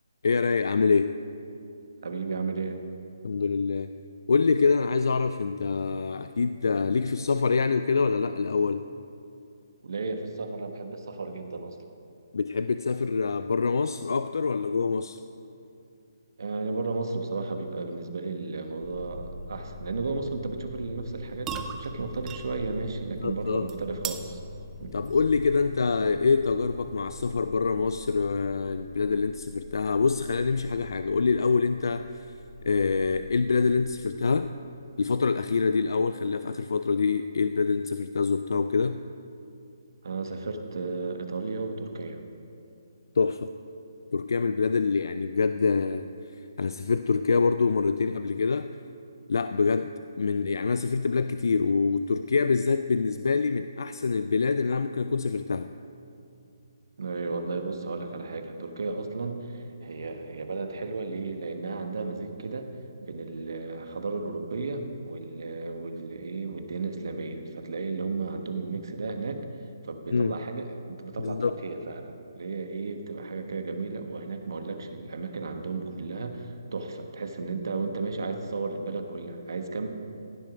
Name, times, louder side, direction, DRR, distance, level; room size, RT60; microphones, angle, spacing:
voice 1, 0.2-1.1 3.2-3.9 4.3-8.8 12.3-15.2 23.2-23.7 24.9-32.1 32.6-34.5 35.0-39.0 43.2-43.5 44.1-46.1 46.6-48.7 49.3-55.7 70.1-70.3 71.2-71.6, left 4 dB, 70° left, 11 dB, 0.4 m, -25 dB
voice 2, 2.0-2.8 9.8-11.8 16.4-24.4 24.8-25.0 40.0-42.2 57.0-62.7 63.0-69.4 69.8-79.9, right 3 dB, 65° right, 6 dB, 1.2 m, -34 dB
sound 1, 18.8-34.5, left 2 dB, 25° left, 1.5 m, -45 dB
sound 2, 21.0-27.4, right 7 dB, 15° right, 0.5 m, -42 dB
15.5 x 7.6 x 5.1 m, 2.6 s
figure-of-eight pair, 145°, 2 cm